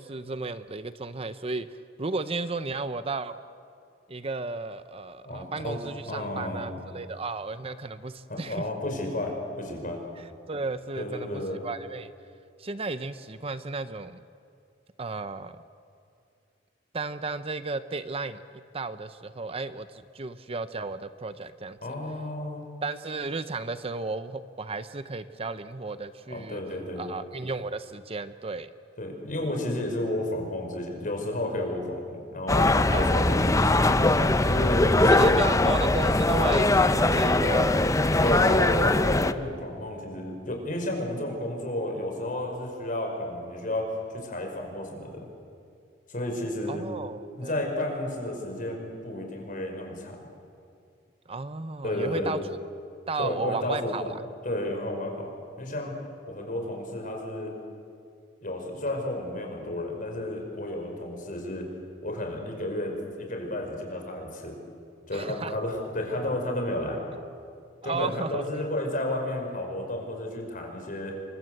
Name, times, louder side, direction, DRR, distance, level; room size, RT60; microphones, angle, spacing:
voice 1, 0.0-3.3 4.1-8.7 10.2-12.1 12.6-14.2 15.0-15.6 16.9-18.4 18.7-21.8 22.8-26.6 26.9-28.7 32.9-33.5 35.1-37.8 38.1-38.9 46.7-47.6 51.3-52.4 53.1-54.2 65.1-65.5 67.8-68.4, right 3 dB, 30° right, 12 dB, 0.7 m, -34 dB
voice 2, 5.2-5.8 6.0-6.8 8.3-10.0 11.0-11.6 21.8-22.7 26.3-27.1 29.0-33.9 34.4-35.2 38.2-45.3 46.1-46.9 47.3-50.2 51.8-52.3 53.2-53.9 54.4-55.3 55.6-55.9 56.3-57.5 58.4-61.7 62.0-64.6 65.1-67.0 67.8-71.1, left 1 dB, 45° left, 2 dB, 5.5 m, -32 dB
sound 1, 32.5-39.3, left 2 dB, 20° left, 0.7 m, -21 dB
28.5 x 24.0 x 8.0 m, 2.4 s
head